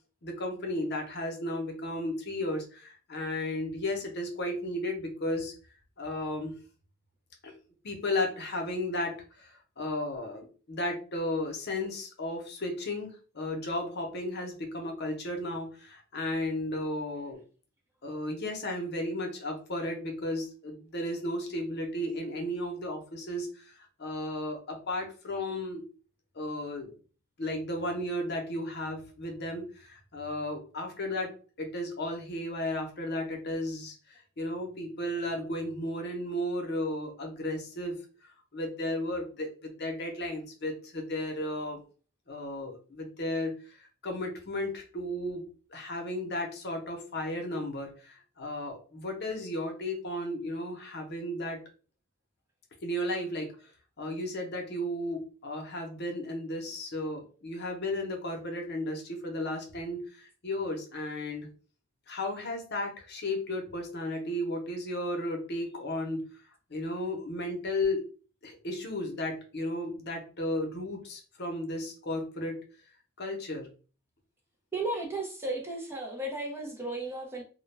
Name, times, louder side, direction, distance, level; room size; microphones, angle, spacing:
voice 1, 0.2-5.5 6.0-6.5 7.4-7.5 7.8-17.4 18.0-25.8 26.3-26.9 27.4-31.3 31.6-38.0 38.2-41.8 42.3-51.6 52.8-53.6 54.0-61.5 62.1-66.3 66.7-68.1 68.4-72.6 73.2-73.7, left 1 dB, 55° left, 0.7 m, -34 dB
voice 2, 74.7-77.4, right 2 dB, 10° right, 0.5 m, -34 dB
2.2 x 2.2 x 3.2 m
head